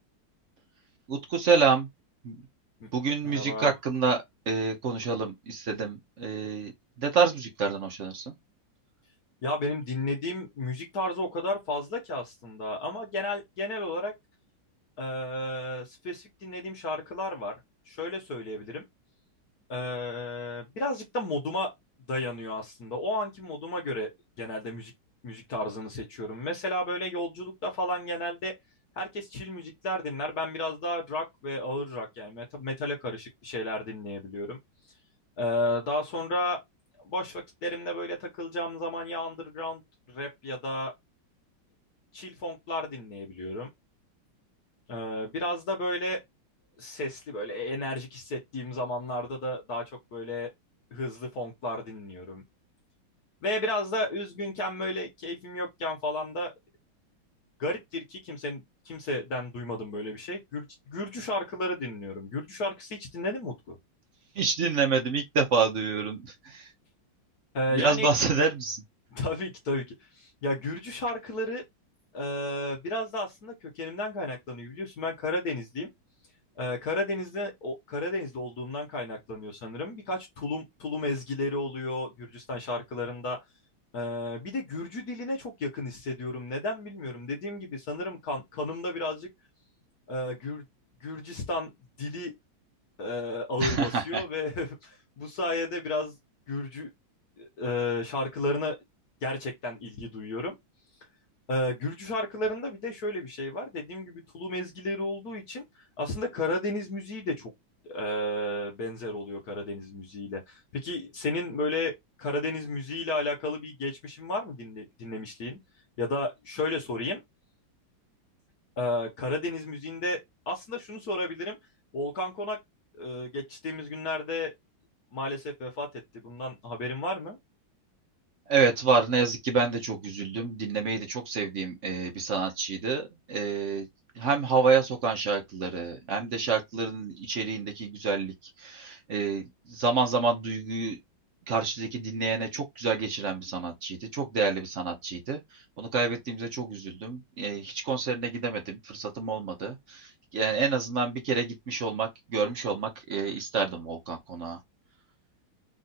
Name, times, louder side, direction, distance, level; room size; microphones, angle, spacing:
voice 1, 1.1-1.9 2.2-2.4 2.9-6.7 7.0-8.3 64.3-66.7 67.7-68.8 93.6-94.2 128.5-133.9 134.1-138.3 138.6-141.0 141.5-154.6, right 4 dB, 60° right, 0.8 m, -28 dB
voice 2, 3.2-3.7 9.4-14.1 15.0-17.6 17.9-18.8 19.7-21.7 22.1-24.1 24.4-24.9 25.2-28.5 29.0-34.6 35.4-36.6 37.0-39.8 40.1-40.9 42.1-43.7 44.9-46.2 46.8-49.8 50.1-50.5 50.9-52.4 53.4-56.5 57.6-63.8 67.5-68.1 69.1-69.9 70.2-71.6 72.1-75.9 76.6-83.4 83.9-89.3 90.1-90.6 91.0-91.7 92.0-92.3 93.0-96.1 96.5-96.9 97.4-98.7 99.2-100.5 101.5-105.6 106.0-107.5 107.8-111.9 112.2-115.6 116.0-117.2 118.8-120.2 120.5-121.6 121.9-122.6 123.0-124.5 125.1-125.9 126.1-127.4, left 1 dB, 55° left, 1.5 m, -33 dB
3.6 x 2.5 x 4.1 m
omnidirectional pair, 2.2 m